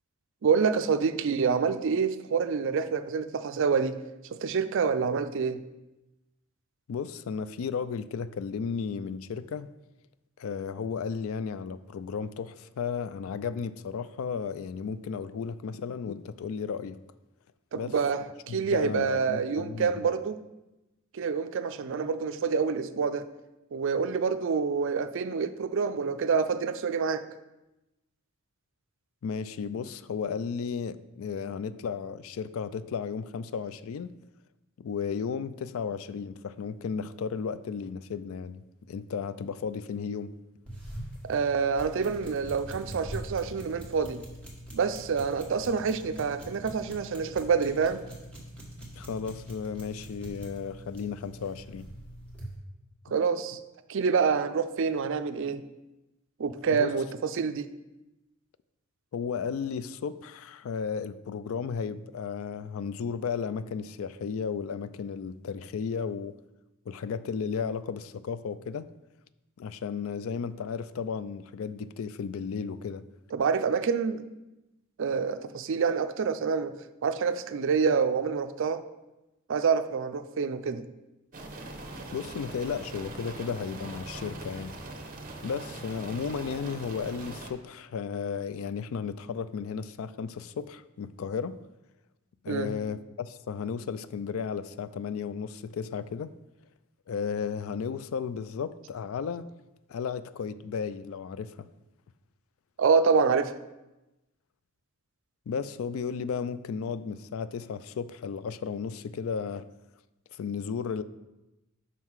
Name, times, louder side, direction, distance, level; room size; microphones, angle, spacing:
voice 1, 0.4-4.0 4.3-5.6 17.7-20.4 21.1-23.2 23.7-27.2 41.2-44.2 44.7-48.0 53.1-53.6 53.9-55.6 56.4-57.7 73.3-74.2 75.0-76.7 77.0-78.8 79.5-80.8 92.5-92.7 102.8-103.5, right 5 dB, 60° right, 0.4 m, -27 dB
voice 2, 6.9-9.7 10.4-17.0 17.7-17.9 18.5-20.1 29.2-34.1 34.8-40.3 49.0-51.9 56.7-56.9 59.1-66.4 66.9-68.9 69.6-73.0 82.1-84.7 85.4-91.6 92.4-96.3 97.1-99.5 99.9-101.7 105.5-109.7 110.3-111.0, left 6 dB, 70° left, 0.3 m, -34 dB
sound 1, 40.7-52.6, right 1 dB, 5° left, 1.5 m, -43 dB
sound 2, 81.3-87.5, right 2 dB, 40° right, 0.8 m, -41 dB
5.7 x 5.6 x 4.6 m
head